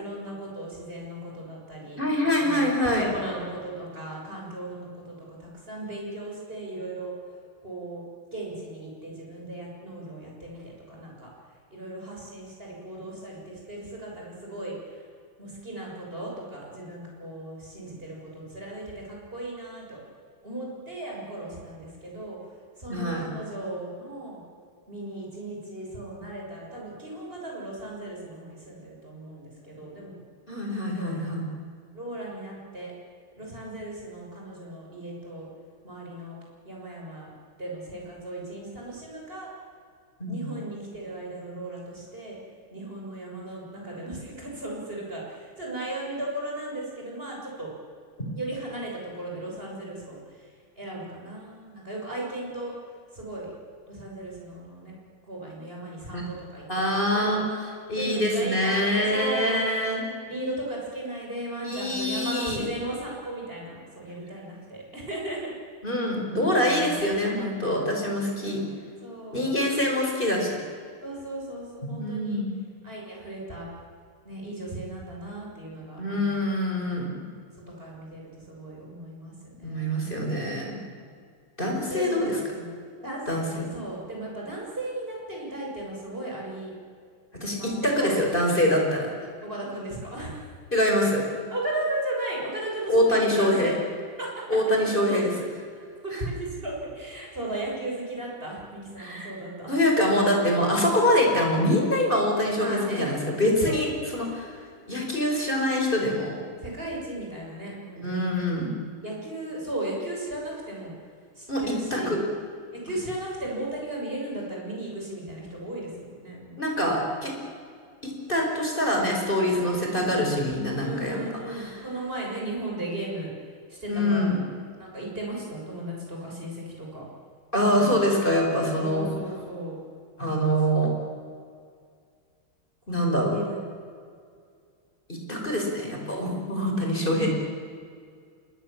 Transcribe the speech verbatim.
いろんなことを、自然のことだったり、はいはいはいはい。食べ物のこととか環境のこととかたくさん勉強して、いろいろこう現地に行って自分でや農業をやってみてとか、なんかいろいろ発信したり行動したりってしてる姿がすごい、もう好きなこととか自分がこう信じてることを貫いててかっこいいなと思ってあのフォローしたんですけど、そんな彼女の身に一日そうなれたら、多分基本が多分ロサンゼルスの方に住んでると思うんですけど、でもはいはいはいはい。ローラになってロサンゼルスの彼女の家と周りの山々での生活を一日楽しむか、日本に来てる間のローラとして日本の山の中での生活をするか、ちょっと悩みどころなんですけど、まあちょっとより離れたところでロサンゼルスを選ぶかな。なんかよく愛犬とすごいロサンゼルスのね郊外の山に散歩とか行って、ああ、いいですね。リードとかつけないでワンちゃんと山の自然を散歩みたいな、そうやりたいなって。うん、ローラいいですよね、本当私も好き。人間性も好きだし。そうそうそうそう、本当に愛にあふれた、ね、いい女性なんだなっていうのが、うん、外から見てるとすごい思いますね。思いますよね。男性どうですか？男性。そう、でもやっぱ男性になってみたいっていうのはすごいあり。私一択ですよ、男性だったら。岡田君ですか？違います。岡田君じゃない。岡田君大谷翔平。大谷翔平です。そうだ、野球好きだった。ミキさんもそうだった。というかもうだってもうあそこまでいったらもうみんな今大谷翔平好きじゃないですか。別にその野球知らない人でも世界一みたいなね。うん。野球、そう、野球知らなくてももう一択。野球知らなくても大谷が見れるんだったら見に行くしみたいな人多いですよね。なんかけ行ったとしたらね、ストーリーズ載せたがるし、みんななんかやっぱ、この前ね、日本でゲームしてたから、うん、なんか行ってました、友達とか親戚とか。ああ、そうですか。やっぱそのあのなんだろう、一択ですね、やっぱ大谷翔平。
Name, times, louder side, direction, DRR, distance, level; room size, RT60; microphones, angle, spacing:
voice 1, 0.0-2.0 2.3-7.1 7.6-8.0 8.3-11.3 11.7-15.0 15.4-20.0 20.4-22.4 22.8-24.4 24.9-30.2 30.9-31.2 31.9-32.9 33.4-35.5 35.8-36.4 36.6-37.3 37.6-39.5 40.3-42.4 42.7-47.7 48.4-50.5 50.8-52.7 53.1-53.5 53.9-54.9 55.3-56.7 56.9-57.5 58.0-59.7 60.2-65.4 66.5-67.2 67.7-68.1 69.0-69.6 71.0-72.4 72.8-73.7 74.2-76.4 77.7-80.2 80.7-80.8 81.9-82.8 83.0-86.7 87.6-88.2 89.4-90.5 91.5-93.8 94.2-94.4 95.0-95.2 96.0-99.7 102.5-103.1 103.6-103.7 106.6-108.3 109.0-110.9 111.4-112.2 112.7-116.6 120.1-120.3 120.8-123.3 123.7-124.4 124.8-127.0 127.7-128.0 128.8-129.8 132.9-133.6 136.7-136.9, right 1 dB, 25° right, -2 dB, 7.0 m, -36 dB
voice 2, 2.0-3.1 22.9-23.3 30.5-31.4 40.2-40.4 56.1-56.2 56.7-60.0 61.6-62.6 65.8-68.6 69.3-70.6 72.0-72.5 76.0-77.2 79.6-80.8 81.6-82.3 83.3-83.7 87.4-89.1 90.7-91.2 92.9-93.7 94.5-95.3 96.1-96.2 99.0-99.3 99.7-104.6 104.9-106.3 108.0-108.7 111.5-112.2 116.6-117.3 118.0-121.2 123.9-124.4 127.5-129.1 130.2-130.9 132.9-133.4 135.1-137.3, left 1 dB, 25° left, 1 dB, 5.2 m, -25 dB
26.5 x 21.0 x 7.4 m, 2.2 s
omnidirectional pair, 2.3 m